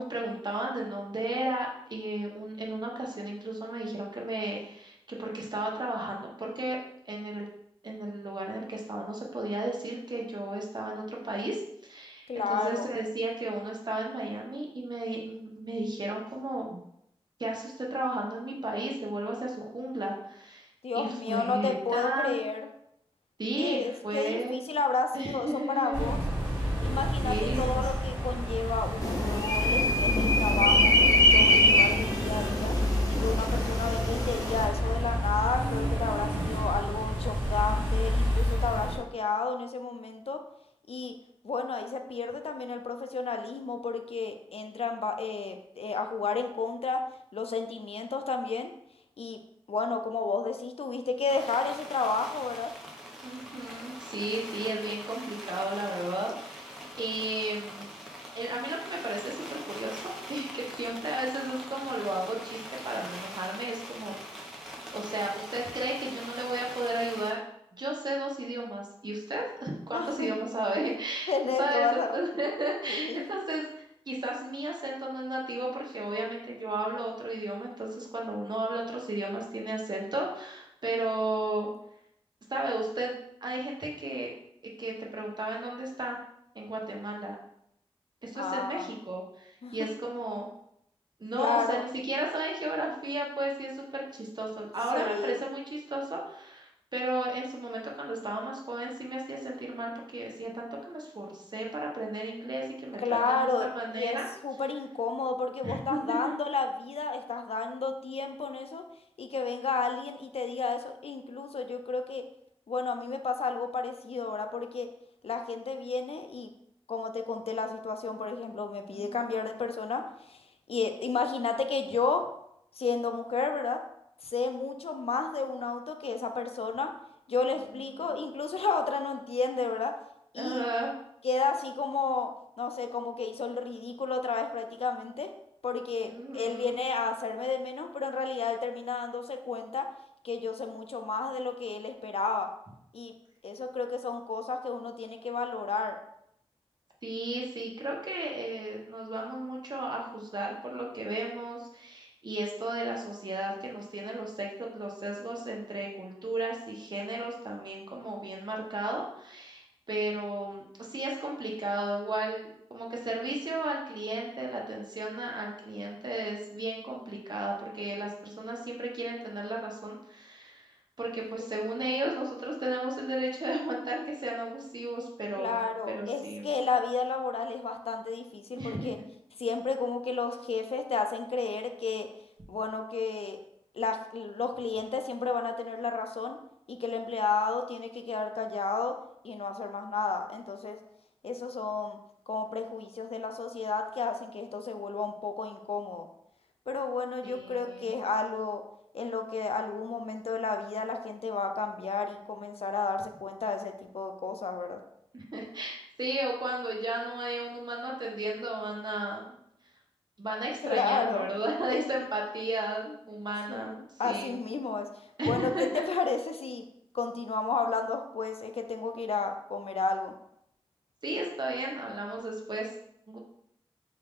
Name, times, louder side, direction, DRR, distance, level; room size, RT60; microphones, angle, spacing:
voice 1, 0.0-6.8 7.1-7.5 7.8-16.8 17.4-20.7 20.9-22.5 23.4-24.6 25.1-26.1 26.6-26.9 27.2-27.8 36.3-36.5 53.2-57.9 58.3-67.4 67.7-71.3 71.6-71.9 72.1-81.7 82.5-83.1 83.4-84.3 84.8-86.2 86.5-87.4 88.2-90.5 91.2-104.3 105.6-106.3 118.9-119.6 128.0-128.1 130.4-130.9 136.0-136.8 147.0-170.7 171.0-176.5 178.6-178.9 197.2-197.9 205.1-209.4 210.2-213.7 214.0-214.4 215.2-215.8 221.0-222.7 223.1-223.2, right 1 dB, 50° right, 0 dB, 0.9 m, -34 dB
voice 2, 12.3-12.9 20.8-22.7 23.6-26.2 26.8-30.9 31.3-32.8 33.1-40.4 40.9-41.1 41.4-47.0 47.3-48.7 49.2-49.4 49.7-52.7 69.9-70.3 71.3-72.2 72.9-73.2 88.4-88.9 89.6-89.8 91.4-91.9 94.9-95.4 103.0-103.7 104.0-104.2 104.4-108.8 109.2-112.3 112.7-114.9 115.2-116.5 116.9-120.4 120.7-122.3 122.8-123.8 124.2-126.9 127.3-130.0 130.3-130.7 131.2-132.3 132.6-135.3 135.6-139.9 140.2-142.5 142.9-143.1 143.4-146.0 175.4-179.0 179.4-182.1 182.5-183.4 183.7-186.4 186.7-189.0 189.2-190.8 191.2-192.0 192.3-196.1 196.7-198.6 198.9-204.8 210.6-211.3 211.7-211.9 212.9-213.0 213.5-214.9 215.2-216.6 216.9-220.1, left 4 dB, 90° left, 7 dB, 0.4 m, -32 dB
sound 1, 25.9-39.0, equal, 20° right, 1.4 m, -30 dB
sound 2, 29.0-34.6, left 1 dB, 35° left, 0.7 m, -24 dB
sound 3, 51.3-67.3, equal, 5° right, 0.8 m, -43 dB
4.5 x 2.4 x 3.5 m, 0.74 s
wide cardioid pair, 80°, 10 cm